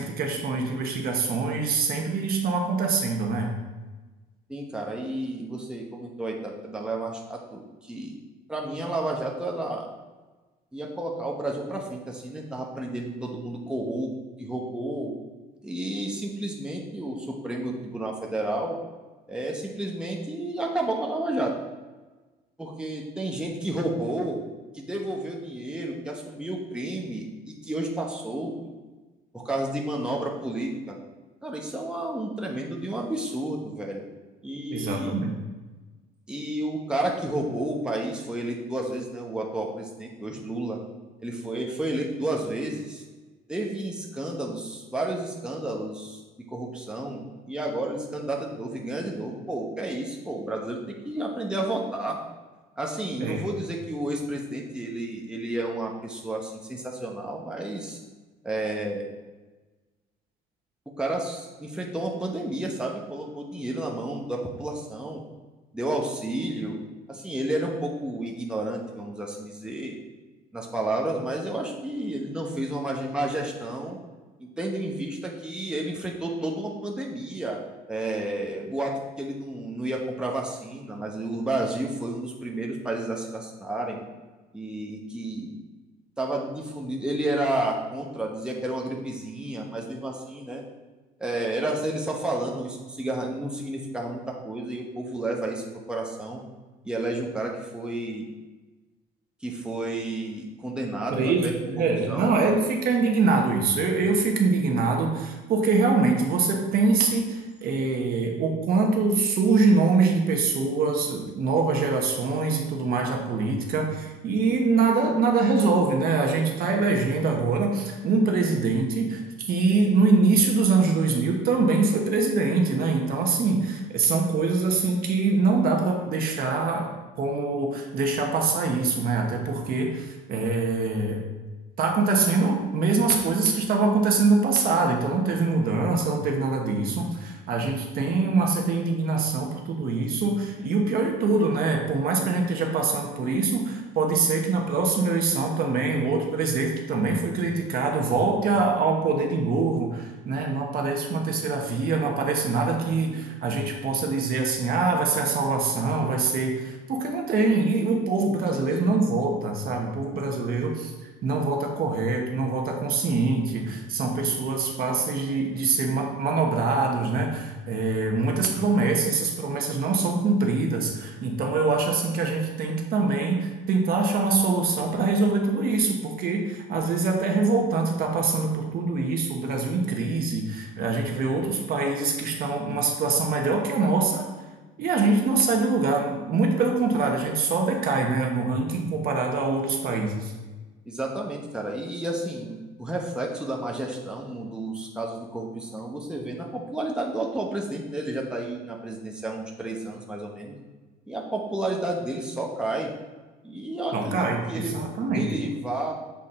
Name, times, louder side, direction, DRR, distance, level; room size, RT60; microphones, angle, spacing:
voice 1, 0.0-3.5 34.7-35.4 53.2-53.4 101.1-119.2 119.5-131.2 131.8-160.9 161.2-184.3 184.8-190.3 203.9-205.3, right 4 dB, 60° right, 2 dB, 1.2 m, -24 dB
voice 2, 4.5-8.1 8.5-9.9 10.7-14.1 14.4-15.2 15.6-18.8 19.3-21.5 22.6-24.4 24.7-28.5 29.3-31.0 31.4-34.0 34.4-35.2 36.3-40.8 41.2-43.0 43.5-46.2 46.5-52.2 52.8-58.0 58.4-59.0 60.9-65.2 65.7-66.8 67.1-69.9 70.5-74.0 74.4-77.6 77.9-84.0 84.5-85.5 86.2-90.6 91.2-96.4 96.8-98.3 99.4-102.3 140.6-140.7 152.9-153.3 158.5-158.7 190.9-200.6 201.1-202.9 203.4-205.9, right 1 dB, 5° right, -1 dB, 1.0 m, -31 dB
7.3 x 4.1 x 4.3 m, 1.2 s
cardioid pair, 110°, 17 cm